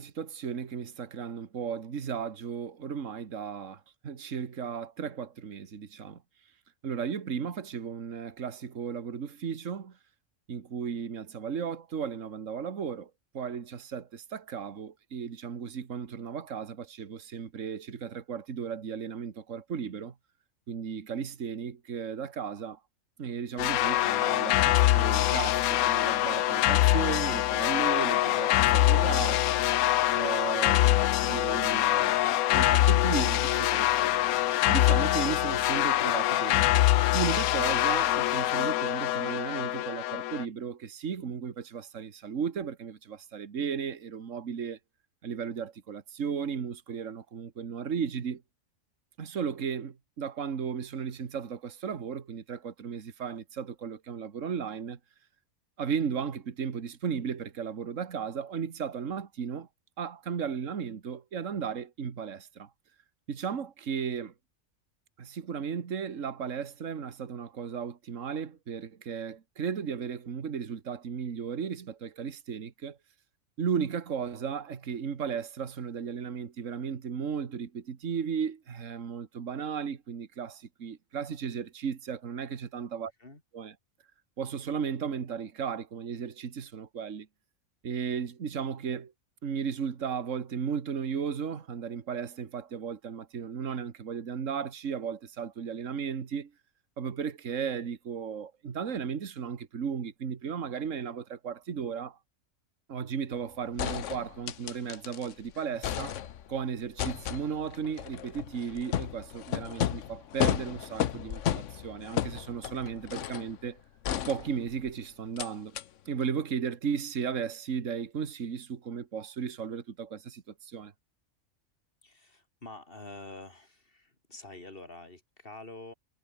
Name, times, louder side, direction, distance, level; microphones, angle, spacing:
voice 1, 0.0-6.2 6.8-10.0 10.5-20.1 20.7-22.8 23.2-29.6 30.1-32.2 32.5-34.2 34.7-36.7 37.1-44.8 45.2-48.4 49.2-55.0 55.8-59.7 60.0-62.7 63.3-64.3 65.2-73.0 73.6-83.1 83.5-83.7 84.4-87.3 87.8-89.1 89.4-96.5 97.0-102.2 102.9-106.2 106.5-113.8 114.3-115.8 116.1-120.9, right 7 dB, 65° right, 1.9 m, -35 dB
sound 1, 23.6-40.4, left 14 dB, 85° left, 1.1 m, -24 dB
sound 2, 103.3-103.4 103.8-105.3 105.6-106.6 107.0-113.5 114.0-114.9 115.4-115.5 115.8-115.9, left 10 dB, 60° left, 1.1 m, -33 dB
voice 2, 122.0-125.9, left 2 dB, 40° left, 4.2 m, -47 dB
omnidirectional pair, 1.5 m